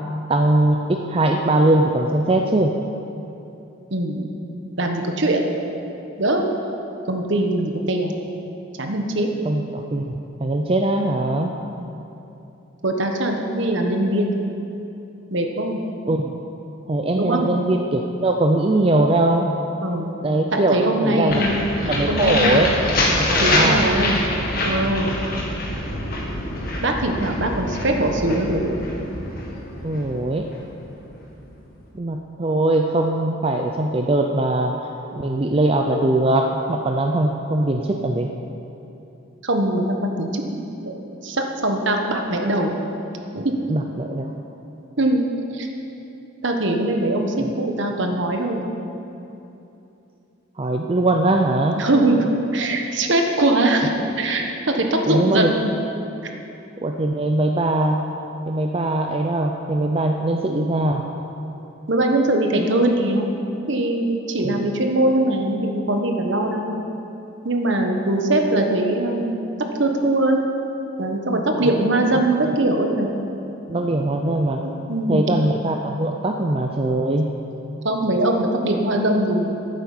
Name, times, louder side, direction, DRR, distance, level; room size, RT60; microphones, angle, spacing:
voice 1, 0.3-2.7 9.4-10.1 10.4-11.6 16.1-16.3 16.9-19.5 20.2-21.4 21.8-23.8 29.8-30.5 31.9-34.7 35.2-38.3 43.7-44.3 47.4-47.5 50.6-51.8 55.0-55.5 56.8-58.0 58.5-61.0 64.4-64.5 71.3-71.5 73.7-74.6 75.1-77.3, right 2 dB, 25° right, 3 dB, 0.5 m, -21 dB
voice 2, 3.9-4.2 4.8-5.4 6.2-6.5 7.1-8.1 8.8-9.3 11.7-11.9 12.8-14.3 15.3-15.8 17.2-17.4 19.8-20.1 20.5-21.7 22.1-22.8 23.4-24.3 24.6-25.2 26.8-28.7 39.4-40.4 40.8-41.0 41.2-42.7 43.3-43.5 45.0-45.3 45.5-45.7 46.4-48.6 51.8-52.2 52.5-55.7 61.9-63.3 63.7-66.8 67.4-69.4 69.8-70.4 71.0-73.1 74.6-75.3 77.8-79.6, right 1 dB, 60° right, 3 dB, 1.3 m, -21 dB
sound 1, 21.3-31.1, left 1 dB, 45° left, 1.8 m, -24 dB
11.5 x 9.1 x 7.2 m, 2.9 s
head